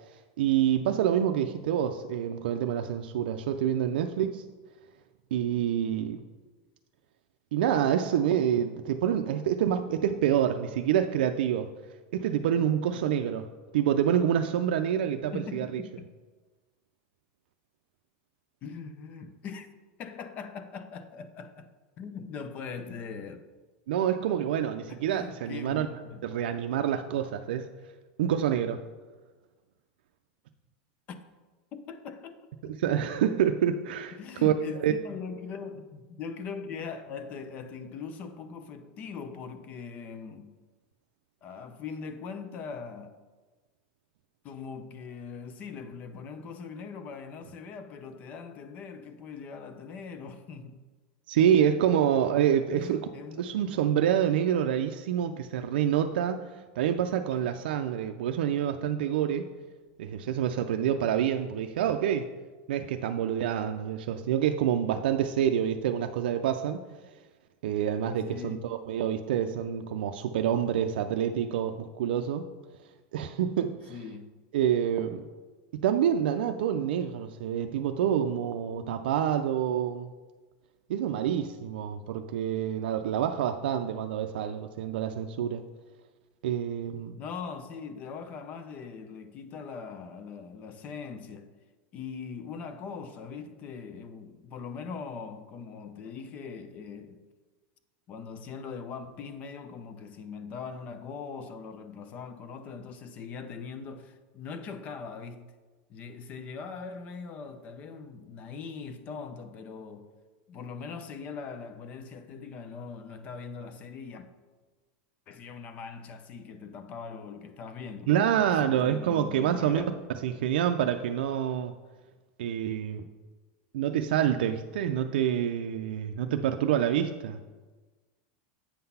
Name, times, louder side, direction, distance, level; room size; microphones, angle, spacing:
voice 1, 0.4-4.4 5.3-6.2 7.5-11.7 12.1-13.5 13.7-15.8 23.9-25.9 26.2-27.7 28.2-28.9 32.6-34.5 34.8-34.9 51.3-53.0 53.4-56.5 56.8-59.5 60.0-62.3 62.7-66.8 67.6-72.5 73.1-74.0 74.5-75.2 75.7-80.1 80.9-85.7 86.4-87.2 118.1-119.8 120.2-121.7 122.4-123.1 123.7-127.4, right 9 dB, 85° right, 0.4 m, -27 dB
voice 2, 15.3-16.0 18.6-21.7 22.0-23.4 24.9-26.3 31.7-33.0 34.1-40.6 41.4-43.2 44.4-50.8 52.7-53.9 68.2-68.8 73.9-74.4 87.2-91.5 91.9-97.2 98.1-105.6 105.9-110.1 110.5-114.3 115.3-118.1 118.5-119.9, left 5 dB, 30° left, 0.4 m, -41 dB
8.4 x 3.9 x 5.6 m
supercardioid pair, 170°, 5 cm